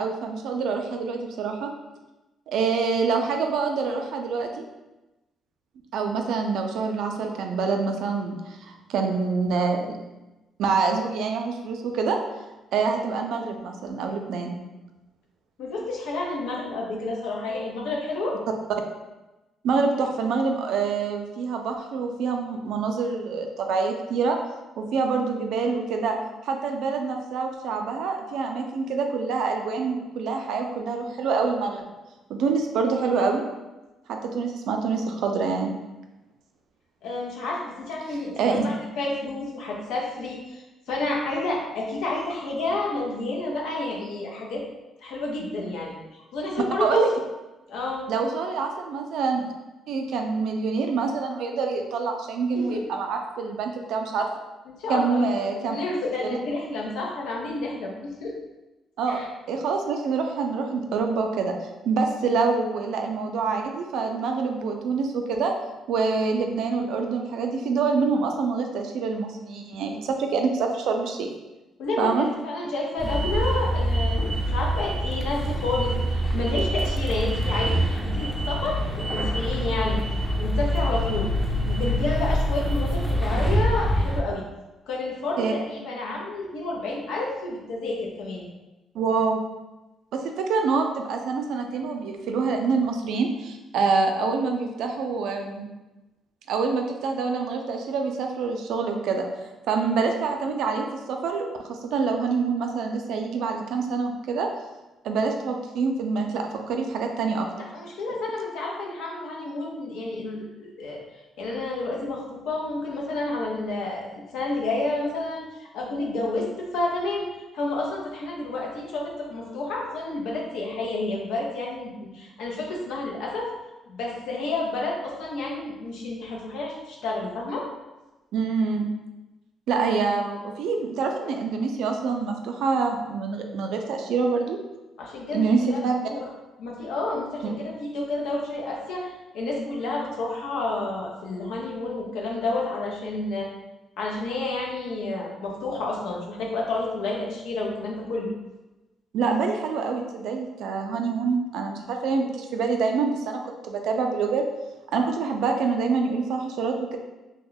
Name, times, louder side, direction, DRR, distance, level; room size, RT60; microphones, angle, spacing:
voice 1, 0.0-1.7 2.5-4.6 5.9-10.0 10.6-12.2 12.7-14.6 19.6-24.4 24.8-26.2 26.4-31.9 32.3-33.4 34.1-35.7 38.4-38.7 46.8-47.1 48.1-49.5 49.9-54.2 54.9-55.8 56.3-56.4 59.0-61.5 61.8-65.5 65.9-71.3 72.0-72.3 85.4-85.5 88.9-89.4 90.1-95.7 96.5-99.3 99.7-104.5 105.0-107.7 128.3-128.9 129.7-134.6 135.3-136.0 137.4-137.5 149.1-154.5 154.9-157.0, right 4 dB, 80° right, 4 dB, 0.4 m, -26 dB
voice 2, 15.6-18.4 37.0-44.6 45.0-47.0 47.7-48.0 52.5-52.8 54.7-55.2 55.7-58.3 59.1-59.3 71.8-80.0 80.4-81.3 81.6-84.4 84.9-88.5 107.7-111.0 111.4-117.3 117.5-123.5 123.9-127.7 135.0-136.2 136.6-143.5 144.0-148.3, left 2 dB, 90° left, -1 dB, 0.7 m, -30 dB
sound 1, 73.0-84.2, equal, ahead, 0.5 m, -25 dB
2.9 x 2.1 x 3.8 m, 1.1 s
cardioid pair, 90°, 0 cm